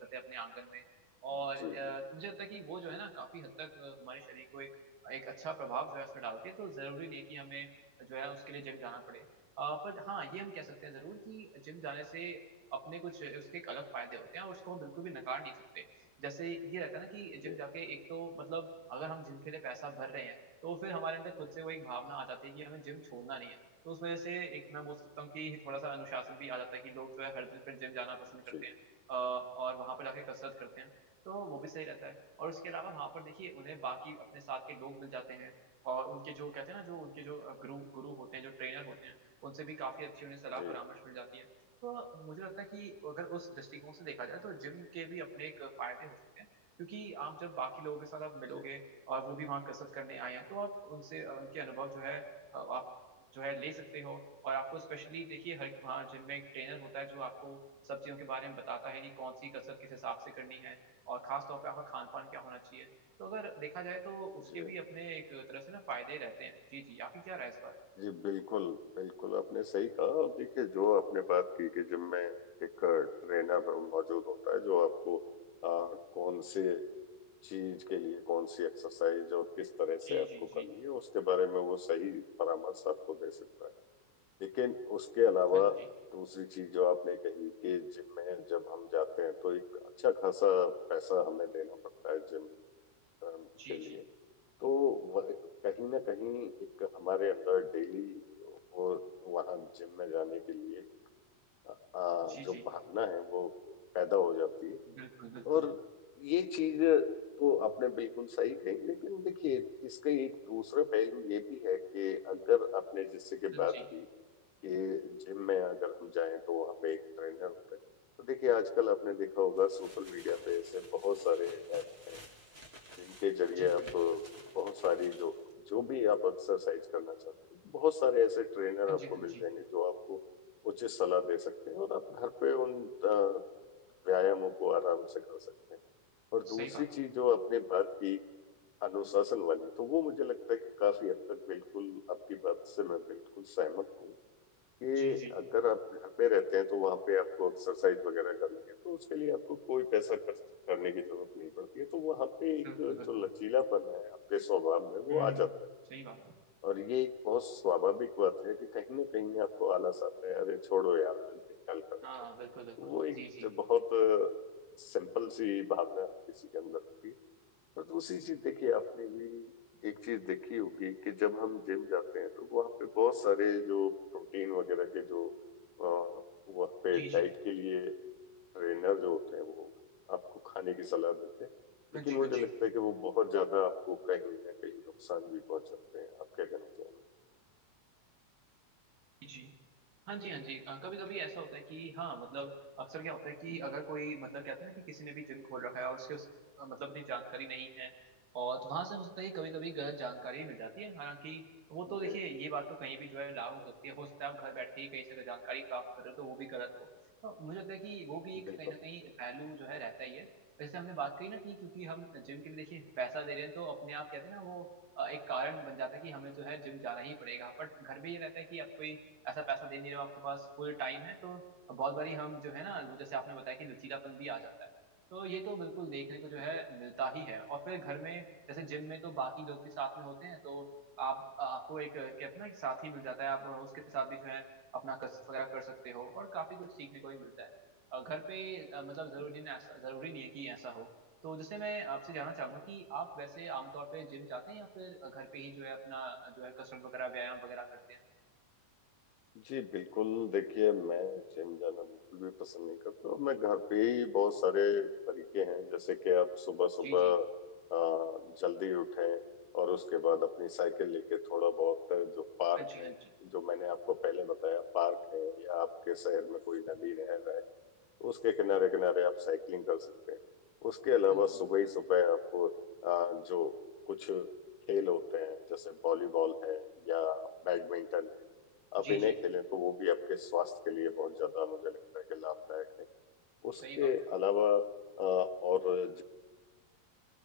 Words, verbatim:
करते हैं अपने आँगन में और जी। अ, मुझे लगता है कि वो जो है ना काफ़ी हद तक हमारे शरीर को एक एक अच्छा प्रभाव जो है उसमें डालती है, तो ज़रूरी नहीं है कि हमें जो है उसके लिए जिम जाना पड़े। अ, पर हाँ, ये हम कह सकते हैं ज़रूर कि जिम जाने से अपने कुछ उसके एक अलग फ़ायदे होते हैं और उसको हम बिल्कुल भी नकार नहीं सकते। जैसे ये रहता है ना कि जिम जी। जाके एक तो मतलब अगर हम जिम के लिए पैसा भर रहे हैं, तो फिर हमारे अंदर खुद से वो एक भावना आ जाती है कि हमें जिम छोड़ना नहीं है। तो उस वजह से एक मैं बोल सकता हूँ कि थोड़ा-सा अनुशासन भी आ जाता है कि लोग जो है हर दिन फिर जिम जाना पसंद करते जी। हैं अ, और वहाँ पे जाके कसरत करते हैं, तो वो भी सही रहता है। और उसके अलावा वहाँ पर देखिए उन्हें बाकी अपने साथ के लोग मिल जाते हैं और उनके जो कहते हैं ना जो उनके जो अ, गुरु गुरु होते हैं, जो ट्रेनर होते हैं, उनसे भी काफ़ी अच्छी उन्हें जी। सलाह-परामर्श मिल जाती है। तो मुझे लगता है कि अगर उस दृष्टिकोण से देखा जाए तो जिम के भी अपने एक फ़ायदे हो सकते हैं, क्योंकि आप जब बाकी लोगों के साथ आप जी। मिलोगे और वो भी वहाँ कसरत करने आए हैं, तो आप उनसे अ, उनके अनुभव जो है अ, आप जो है ले सकते हो और आपको स्पेशली देखिए हर वहाँ जिम में एक ट्रेनर होता है जो आपको सब चीज़ों के बारे में बताता है कि कौन-सी कसरत किस हिसाब से करनी है और ख़ास तौर पे आपका खान-पान क्या होना चाहिए। तो अगर देखा जाए तो उसके जी। भी अपने एक तरह से ना फ़ायदे रहते हैं। जी, जी, आपकी क्या राय है इस बारे में? जी, बिल्कुल, बिल्कुल आपने सही कहा और देखिए जो आपने बात की कि जिम में एक ट्रेनर मौजूद होता है जो आपको अ, कौन-से चीज़ के लिए कौन-सी एक्सरसाइज़ और किस तरह से जी, जी, आपको जी। करनी है, उसके बारे में वो सही परामर्श आपको दे सकता है। लेकिन उसके हाँ अलावा जी। दूसरी चीज़ जो आपने कही कि जिम में जब हम जाते हैं तो एक अच्छा खासा पैसा हमें देना पड़ता है जिम अ, के जी, जी। लिए। तो वह कहीं न कहीं एक हमारे अंदर डेली वो वहाँ जिम में जाने के लिए अ अ, जी, जो जी। भावना है वो पैदा हो जाती है बिल्कुल, और बिल्कुल। ये चीज़ तो आपने बिल्कुल सही कही, लेकिन देखिए इसका एक दूसरा पहलू ये भी है कि अगर आपने जैसे कि हाँ बात जी। की कि जिम में अगर हम जाएँ तो वहाँ पे एक ट्रेनर होता है। तो देखिए आजकल आपने देखा होगा सोशल मीडिया पे ऐसे बहुत सारे ऐप हैं, जिनके ज़रिए जी। आप बहुत सारी जो जो भी आप एक्सरसाइज़ करना चाहते हैं, बहुत सारे ऐसे ट्रेनर हाँ जी, आपको हाँ मिल जी। जाएँगे जो आपको उचित सलाह दे सकते हैं और आप घर पे उन अ, व्यायामों को आराम से कर सकते हैं। और सही दूसरी बात है। चीज़ जो आपने बात की अनुशासन वाली, तो वो मुझे लगता है कि काफ़ी हद तक बिल्कुल आपकी बात से मैं बिल्कुल सहमत हूँ, जी, कि जी। अगर आप घर पे रहते हैं तो वहाँ पे आपको एक्सरसाइज़ वग़ैरह करनी है, तो उसके लिए आपको कोई पैसा खर्च करने की ज़रूरत नहीं पड़ती है। तो वहाँ पे एक बिल्कुल, जो बिल्कुल। लचीलापन है आपके स्वभाव में वो आ जाता है। हुँ, सही बात है। और ये एक बहुत स्वाभाविक बात है कि कहीं न कहीं आपको आलस आता है, अरे छोड़ो यार आज कल करेंगे। हाँ, बिल्कुल, बिल्कुल। वो एक जी, जी। जो बहुत सिंपल सी भावना किसी के अंदर होती है। और दूसरी चीज़ देखिए आपने भी एक चीज़ देखी होगी कि जब हम जिम जाते हैं तो वहाँ पे बहुत सारे जो प्रोटीन वग़ैरह के जो अ, वहाँ पे जी, जी। डाइट के लिए ट्रेनर जो होते हैं वो आपको खाने की सलाह देते हैं। हाँ लेकिन जी, हाँ मुझे जी। लगता है कि वो बहुत ज़्यादा आपको कहीं न कहीं नुकसान भी पहुँचाते हैं। आप क्या कहना चाहेंगे? जी। हाँ जी, हाँ जी। अ, कभी-कभी ऐसा होता है कि हाँ, मतलब अक्सर क्या होता है कि अगर कोई मतलब कहते हैं ना कि किसी ने भी जिम खोल रखा है और उसके उस अ, मतलब इतनी जानकारी नहीं है और तो वहाँ से हो सकता है कि कभी-कभी गलत जानकारी मिल जाती है। हालाँकि वो तो जी। देखिए ये बात तो कहीं भी जो है लागू हो सकती है। हो सकता है आप घर बैठ के ही कहीं से अगर जानकारी प्राप्त कर रहे हो तो वो भी गलत हो। तो मुझे लगता है कि वो भी एक कहीं न बिल्कुल। कहीं पहलू जो है रहता ही है। जैसे हमने बात कही ना कि क्योंकि हम जिम के लिए देखिए पैसा दे रहे हैं तो अपने आप कहते हैं ना वो अ, एक कारण बन जाता है कि हमें जो है जिम जाना ही पड़ेगा। बट घर में ये रहता है कि आप कोई ऐसा पैसा दे नहीं रहे हो, आपके पास फुल टाइम है, तो बहुत बारी हम जो है ना, वो जैसे आपने बताया कि लचीलापन भी आ जाता है। तो ये तो बिल्कुल देखने को जो है मिलता ही है और फिर घर में जैसे जिम में तो बाकी लोग भी साथ में होते हैं, तो आप आपको एक कहते हैं ना कि साथी मिल जाता है, आप उसके साथ भी जो है अपना कसरत वगैरह कर सकते हो और काफ़ी कुछ सीखने को भी मिलता है। अ, घर पे अ, मतलब ज़रूरी ना ऐसा ज़रूरी नहीं है कि ऐसा हो। तो जैसे मैं आपसे जानना चाहूँगा कि आप वैसे आम तौर पे जिम जाते हैं या फिर अ, घर पे ही जो है अपना जो है कसरत वगैरह, व्यायाम वगैरह करते हैं? जी, बिल्कुल देखिए मैं जिम जाना बिल्कुल भी पसंद नहीं करता और मैं घर पे ही बहुत सारे तरीके हैं जैसे कि आप जी, सुबह-सुबह जी। अ, जल्दी उठें और उसके बाद अपनी साइकिल लेके थोड़ा बहुत जो हाँ पार्क जी, हाँ है, जी। जो मैंने आपको पहले बताया पार्क है या आपके शहर में कोई नदी नहर है, तो उसके किनारे-किनारे आप साइक्लिंग कर सकते हैं। उसके अलावा बिल्कुल। सुबह ही सुबह आपको अ, जो कुछ खेल होते हैं जैसे वॉलीबॉल है या बैडमिंटन है, आप जी, इन्हें जी। खेलें तो वो भी आपके स्वास्थ्य के लिए बहुत ज़्यादा मुझे लगता है कि लाभदायक है। सही उसके बात है। अलावा अ, और ज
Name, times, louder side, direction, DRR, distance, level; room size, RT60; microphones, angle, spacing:
voice 1, 0.1-0.8 1.2-4.7 5.0-7.7 8.0-9.2 9.6-12.4 12.7-15.8 16.2-23.6 23.8-28.7 29.1-30.9 31.3-35.5 35.8-39.1 39.4-41.5 41.8-46.5 46.8-48.8 49.1-52.3 52.5-52.9 53.3-60.8 61.1-62.9 63.2-67.8 80.1-80.7 85.5-85.9 93.6-94.0 102.3-102.7 104.9-105.7 113.5-113.9 123.6-123.7 128.9-129.4 136.5-136.8 145.0-145.3 152.6-153.2 155.1-155.5 155.9-156.3 162.0-163.5 176.9-177.2 181.9-182.5 189.2-189.5 190.1-196.3 196.6-197.9 198.3-201.4 201.7-206.7 207.2-210.3 210.6-214.7 215.0-219.0 219.2-221.4 221.7-224.7 225.1-230.7 231.0-234.4 234.7-237.5 237.9-240.9 241.2-248.0 256.8-257.1 262.6-262.9 271.1-271.2 271.6-271.7 278.8-279.1 283.5-283.9, right 5 dB, 90° right, 4 dB, 3.3 m, -42 dB
voice 2, 68.0-75.2 75.6-76.8 77.4-80.3 80.6-83.3 83.6-83.7 84.4-85.8 86.1-89.6 90.0-91.8 92.0-92.5 93.2-94.0 94.6-95.4 95.6-96.5 96.8-100.9 101.7-103.5 104.0-104.8 105.5-105.8 106.2-107.1 107.4-114.1 114.6-117.6 118.2-122.3 123.0-124.2 124.6-125.3 125.7-127.2 127.5-130.2 130.6-133.4 134.1-135.4 136.3-138.2 138.8-144.1 144.8-150.4 150.7-155.5 156.6-161.4 161.7-162.1 162.8-164.3 164.8-166.1 166.5-167.1 167.8-169.5 169.8-175.3 175.8-178.0 178.6-179.7 180.1-181.5 182.1-186.1 186.4-187.0 202.0-202.2 208.5-208.6 249.5-252.8 253.0-257.3 257.7-259.2 259.5-267.4 268.0-270.2 270.6-272.5 272.8-273.5 273.9-274.3 274.7-278.2 278.7-282.7 283.4-284.7 285.0-286.0, left 9 dB, 80° left, 8 dB, 2.2 m, -33 dB
sound 1, 119.5-125.5, equal, 25° right, 1.6 m, -54 dB
25.5 x 20.5 x 4.9 m, 1.4 s
omnidirectional pair, 3.8 m